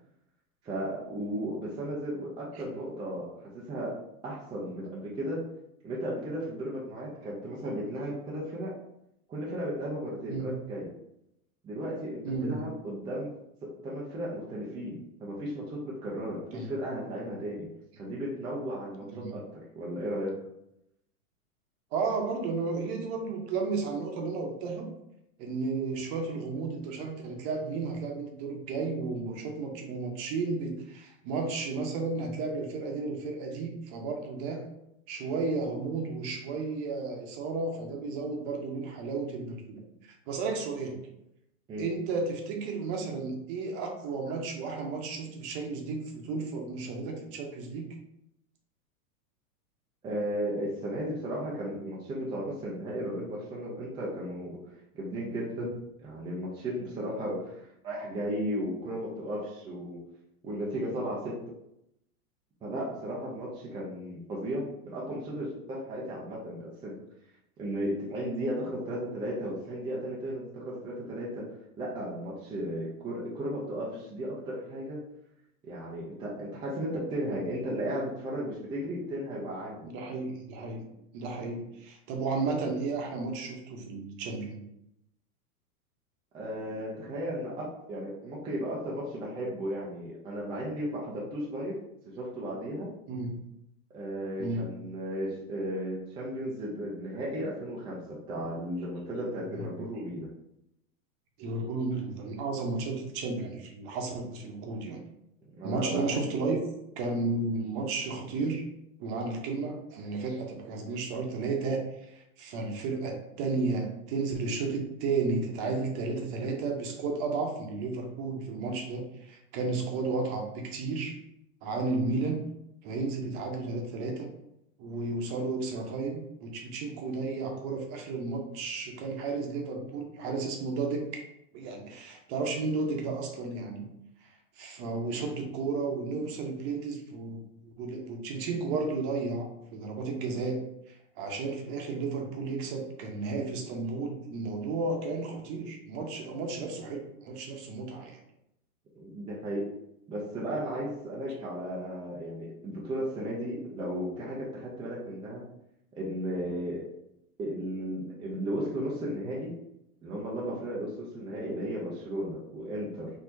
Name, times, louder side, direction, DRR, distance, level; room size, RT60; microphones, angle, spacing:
voice 1, 0.6-3.3 3.7-5.4 5.8-8.8 9.3-10.9 11.6-13.3 13.6-17.7 18.0-20.4 41.7-41.9 50.0-54.6 54.9-60.0 60.4-61.4 62.6-67.0 67.6-71.5 71.8-75.0 75.6-79.9 86.3-91.8 92.2-92.9 93.9-100.3 105.6-106.2 149.0-149.7 150.1-155.4 155.9-156.9 157.4-159.5 160.0-163.1, equal, 10° right, -5 dB, 0.4 m, -35 dB
voice 2, 12.2-12.7 16.5-16.7 19.1-19.4 21.9-24.9 25.4-34.6 35.1-41.0 41.8-47.9 55.6-55.7 79.8-80.9 81.1-84.6 93.1-93.4 94.4-94.7 99.5-99.8 101.4-105.0 105.6-106.6 107.0-108.6 109.0-121.2 121.6-122.4 122.8-124.3 124.8-131.2 131.5-133.8 134.2-140.6 140.9-148.2, right 3 dB, 40° right, 2 dB, 0.8 m, -33 dB
4.2 x 2.8 x 2.6 m, 0.81 s
hypercardioid pair, 125°, 45 cm